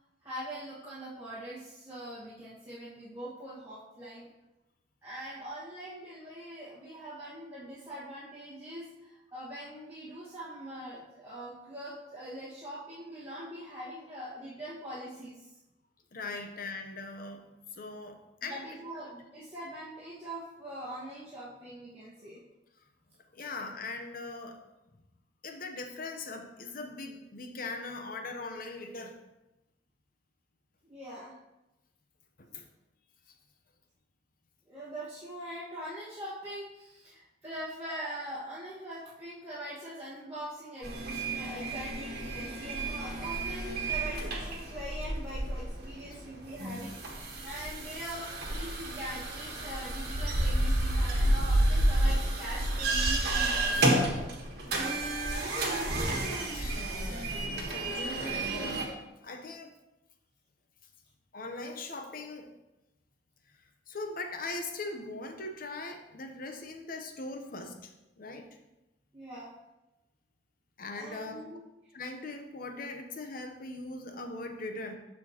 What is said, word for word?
have a look on the products, uh, we can say when we go for offline. And online delivery, we have one the disadvantage is uh, when we do some uh, uh, clothes, uh, like shopping will not be having uh, return policies. Right, and uh, so That is and the disadvantage of uh, online shopping, we can say. yeah, and uh, if the difference uh, is a big, we can uh, order online later. Yeah, yeah, that's true. And online shopping, the uh, online shopping provides us unboxing exhibition, excitement. We can see, you know, offline provides us a try and buy for experience we be having, and there are easy gadgets, uh, digital payments we have, and now offline provides cash payments. I think online shopping. So, but I still want to try the dress in the store first, right? Yeah, And uh, and trying to import it, it's a help use a word return.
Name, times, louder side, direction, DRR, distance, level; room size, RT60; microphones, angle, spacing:
voice 1, 0.2-4.3 5.0-15.5 18.4-22.4 30.8-31.3 32.4-32.5 34.7-54.1 69.1-69.5 70.9-71.6, right 1 dB, 15° right, -10 dB, 1.6 m, -42 dB
voice 2, 16.1-17.4 17.7-18.6 23.3-24.6 25.4-29.2 32.4-32.7 46.1-46.2 56.1-57.3 57.5-58.9 59.2-59.8 61.3-62.5 63.5-68.5 70.8-71.4 71.9-75.0, left 3 dB, 50° left, 5 dB, 0.8 m, -40 dB
sound 1, 40.8-58.8, right 1 dB, 55° right, 1.4 m, -30 dB
13.0 x 4.3 x 2.9 m, 0.98 s
head